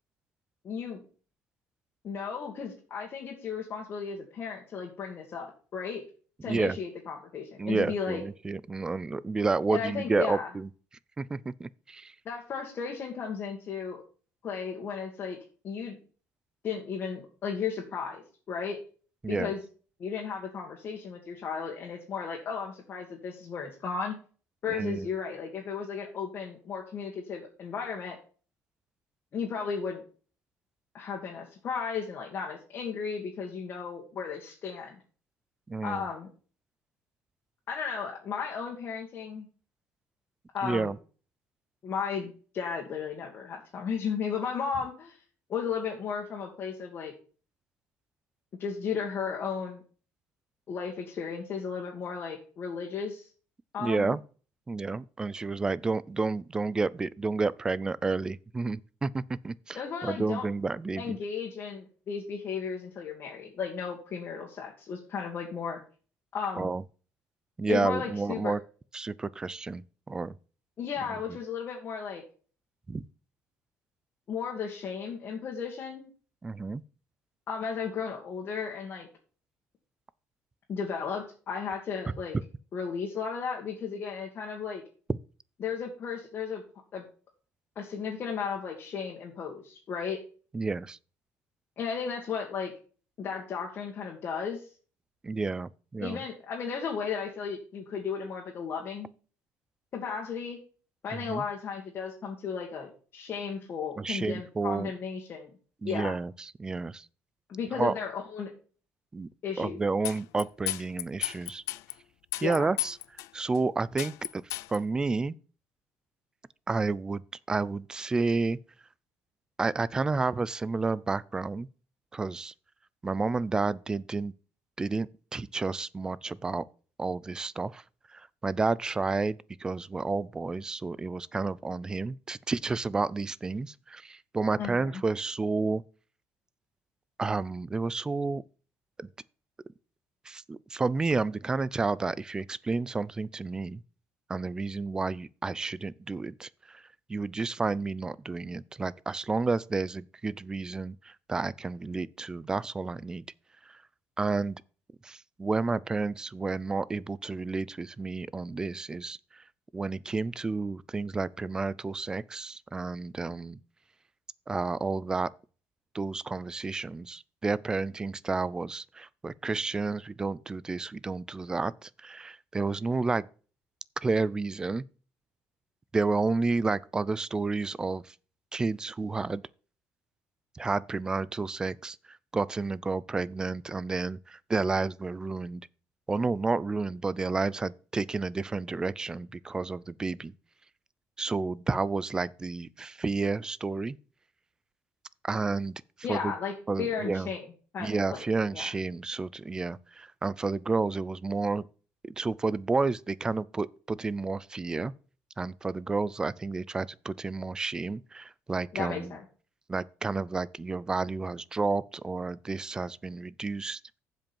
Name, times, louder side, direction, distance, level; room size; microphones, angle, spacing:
voice 1, 0.6-1.0 2.0-6.0 6.4-8.2 9.7-10.5 12.3-14.0 14.4-15.4 15.6-16.0 16.6-18.2 18.5-18.8 19.3-19.6 20.0-24.2 24.6-28.2 29.3-30.0 30.9-35.0 35.8-36.3 37.7-39.5 40.5-40.9 41.8-45.2 45.5-47.1 48.6-49.8 50.7-53.3 53.7-54.2 59.7-60.5 61.0-65.8 66.3-66.7 67.7-68.5 70.8-72.2 74.3-76.1 77.5-79.1 80.7-82.3 82.7-84.8 85.6-86.6 86.9-87.0 87.8-90.2 91.8-92.7 93.2-94.7 96.0-99.1 99.9-100.6 101.0-105.5 105.8-106.1 107.5-108.5 109.4-109.8 112.4-112.7 134.6-135.0 196.0-196.5 196.8-197.4 197.7-198.2 198.5-198.7 208.7-209.2, left 6 dB, 40° left, 1.8 m, -34 dB
voice 2, 6.4-6.8 7.6-10.7 11.2-12.1 19.2-19.5 24.7-25.1 35.7-36.1 40.6-41.0 53.8-54.2 54.7-61.2 66.6-66.8 67.6-68.6 68.9-70.3 71.1-71.4 72.9-73.1 76.4-76.8 85.1-85.2 90.5-91.0 95.2-96.2 101.1-101.4 104.0-104.9 105.8-107.1 107.8-107.9 109.1-109.3 109.6-111.6 112.4-113.0 113.3-114.4 114.7-115.3 116.7-117.2 117.5-118.6 119.6-121.7 122.1-122.5 123.0-124.3 124.8-126.6 127.0-127.8 128.1-135.8 137.2-138.4 139.0-139.1 140.3-143.8 144.3-146.8 147.1-153.2 153.7-153.8 154.2-154.6 155.0-159.4 159.7-163.6 164.5-165.3 165.9-173.3 174.0-174.8 175.9-178.1 178.5-179.4 180.5-185.6 186.1-190.3 191.2-194.0 195.2-195.8 196.1-196.3 196.7-197.3 197.8-201.6 202.0-204.9 205.4-209.2 209.7-213.8, right 3 dB, 15° right, 0.3 m, -31 dB
sound 1, 110.0-111.9 112.3-113.3 113.6-113.7 114.0-114.8, left 18 dB, 90° left, 0.4 m, -33 dB
7.5 x 5.1 x 7.0 m
cardioid pair, 150°, 5 cm